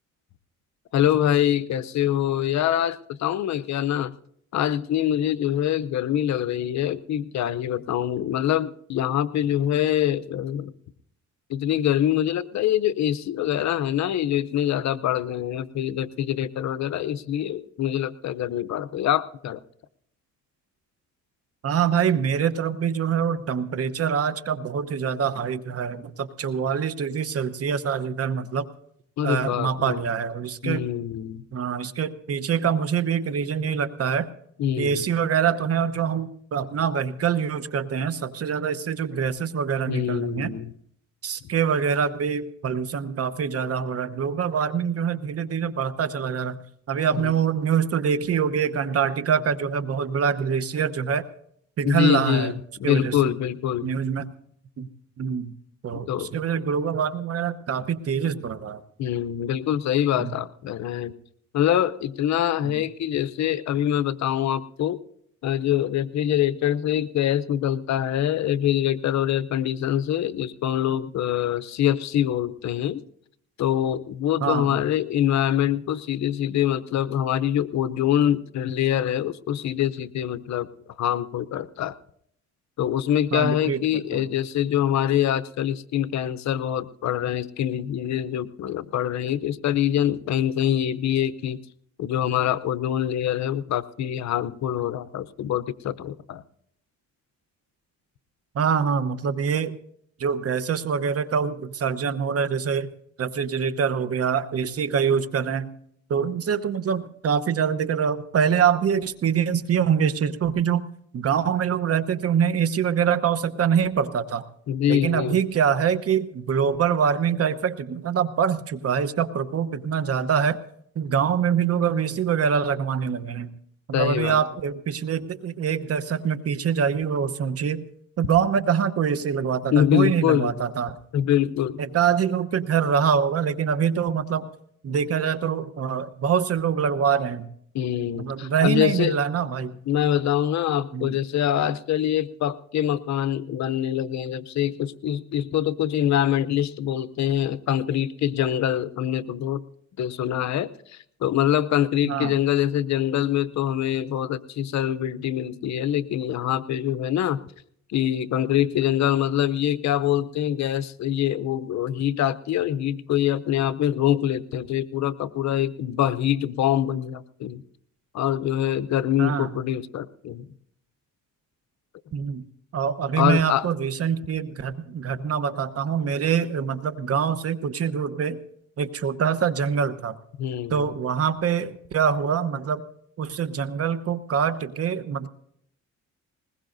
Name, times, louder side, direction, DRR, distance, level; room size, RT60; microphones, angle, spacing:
voice 1, 0.9-4.1 4.5-10.7 11.5-19.6 29.2-30.0 30.6-31.4 34.6-35.0 39.9-40.7 47.1-47.3 51.8-53.9 55.9-56.3 59.0-61.1 61.5-65.0 65.4-73.0 73.6-80.7 81.0-81.9 82.8-91.6 92.0-96.4 114.7-115.4 123.9-124.4 129.7-130.5 131.1-131.8 137.7-139.2 139.9-149.6 150.0-157.4 157.9-167.6 168.1-170.5 173.2-173.6 180.4-180.8, left 11 dB, 65° left, 15 dB, 0.7 m, -24 dB
voice 2, 21.6-28.7 29.2-30.8 31.5-34.3 34.8-40.5 41.2-46.6 46.9-51.2 51.8-52.5 52.8-53.2 53.8-54.3 54.8-54.9 55.2-55.5 55.8-58.8 60.2-60.3 74.4-74.8 83.3-84.3 98.5-99.8 100.2-102.9 103.2-105.7 106.1-110.9 111.1-114.5 114.9-120.6 120.9-123.5 123.9-127.8 128.2-131.0 131.8-134.5 134.8-137.5 138.2-139.8 140.9-141.2 152.0-152.3 169.2-169.5 172.1-172.4 172.7-178.4 178.8-180.2 180.7-182.8 183.2-185.3, right 7 dB, 50° right, 13 dB, 1.0 m, -24 dB
20.5 x 20.5 x 2.6 m, 0.69 s
cardioid pair, 90°, 30 cm